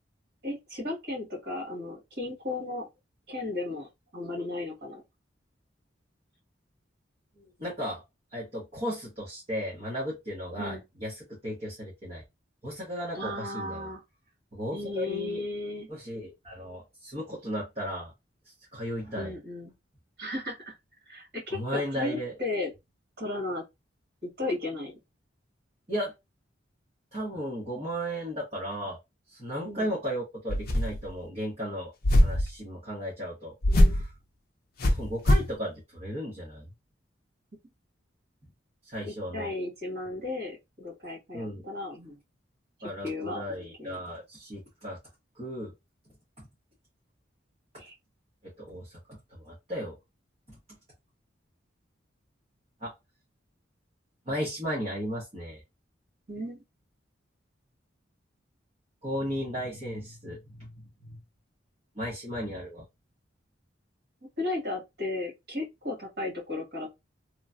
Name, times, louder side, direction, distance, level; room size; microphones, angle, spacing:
voice 1, 0.4-2.9 3.3-5.0 10.6-10.8 13.1-14.0 14.7-15.9 19.1-19.7 20.2-20.8 21.1-22.7 23.2-23.6 24.2-25.0 29.6-29.9 33.7-34.0 39.1-42.2 43.0-43.4 43.8-44.0 47.8-47.9 56.3-56.6 64.4-66.9, left 2 dB, 60° right, 1.8 m, -35 dB
voice 2, 7.4-8.0 8.3-12.2 12.6-13.9 14.5-15.4 15.9-18.1 18.7-19.3 21.5-22.3 25.9-26.1 27.1-29.0 29.3-33.5 33.9-34.0 34.8-36.7 38.8-39.5 41.3-41.7 42.8-45.0 45.3-45.7 46.4-46.5 48.4-49.9 50.5-50.6 52.8-52.9 54.3-55.6 59.0-60.7 61.0-61.2 61.9-62.8, equal, 35° right, 1.1 m, -35 dB
sound 1, 30.5-31.1 32.0-32.5 33.6-34.1 34.8-35.5, left 1 dB, 50° left, 0.6 m, -22 dB
3.0 x 2.2 x 2.5 m
head